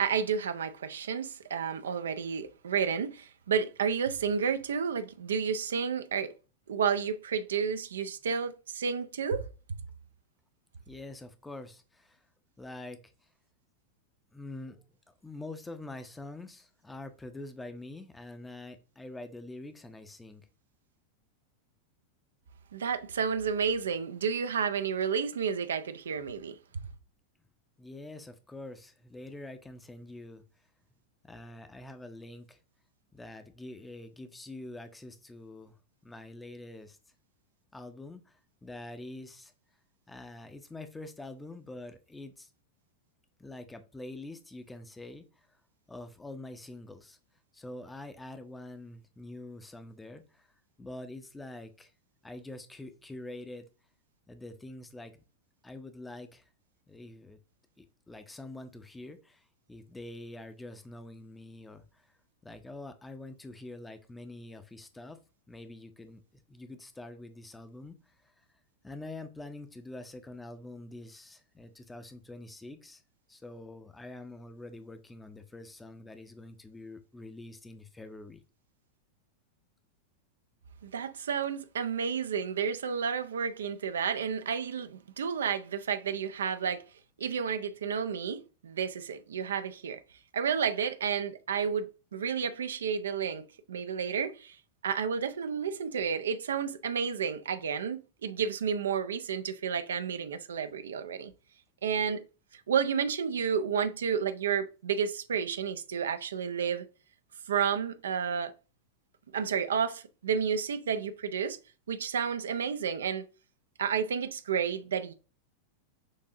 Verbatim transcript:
I, I do have my questions um, already written, but are you a singer too? Like, do you sing, or while you produce, you still sing too? Yes, of course. Like, mm, most of my songs are produced by me, and I, I write the lyrics and I sing. That sounds amazing. Do you have any released music I could hear maybe? Yes, of course. Later I can send you. Uh, I have a link that gi- uh, gives you access to my latest album. That is, uh, it's my first album, but it's like a playlist, you can say, of all my singles. So I add one new song there, but it's like I just cu- curated the things like I would like, if, like someone to hear if they are just knowing me, or like, oh, I want to hear like many of his stuff. Maybe you can you could start with this album, and I am planning to do a second album this uh, two thousand twenty-six. So I am already working on the first song that is going to be re- released in February. That sounds amazing. There's a lot of work into that. And I l- do like the fact that you have, like, if you want to get to know me, this is it. You have it here. I really liked it. And I would really appreciate the link maybe later. I, I will definitely listen to it. It sounds amazing. Again, it gives me more reason to feel like I'm meeting a celebrity already. And well, you mentioned you want to, like, your biggest inspiration is to actually live from uh, I'm sorry, of the music that you produce, which sounds amazing. And I I think it's great that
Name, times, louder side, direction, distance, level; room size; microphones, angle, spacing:
voice 1, 0.0-6.3 6.7-9.4 22.7-26.6 80.8-86.9 87.2-90.0 90.3-94.6 94.8-101.3 101.8-102.2 102.5-106.9 107.5-108.5 109.3-111.6 111.9-113.2 113.8-115.1, right 7 dB, 65° right, 0.4 m, -31 dB
voice 2, 10.9-12.2 12.6-13.0 14.3-14.8 15.2-20.5 27.8-30.4 31.2-32.6 33.1-35.8 36.0-37.0 37.7-39.5 40.1-42.5 43.4-45.6 45.9-47.2 47.5-50.5 50.8-51.9 52.2-53.7 54.3-55.2 55.6-56.5 56.9-57.4 57.8-62.1 62.4-65.2 65.5-66.2 66.5-68.3 68.8-73.0 73.3-78.4, left 2 dB, 10° left, 0.6 m, -45 dB
6.4 x 2.7 x 2.6 m
figure-of-eight pair, 90°, 0 cm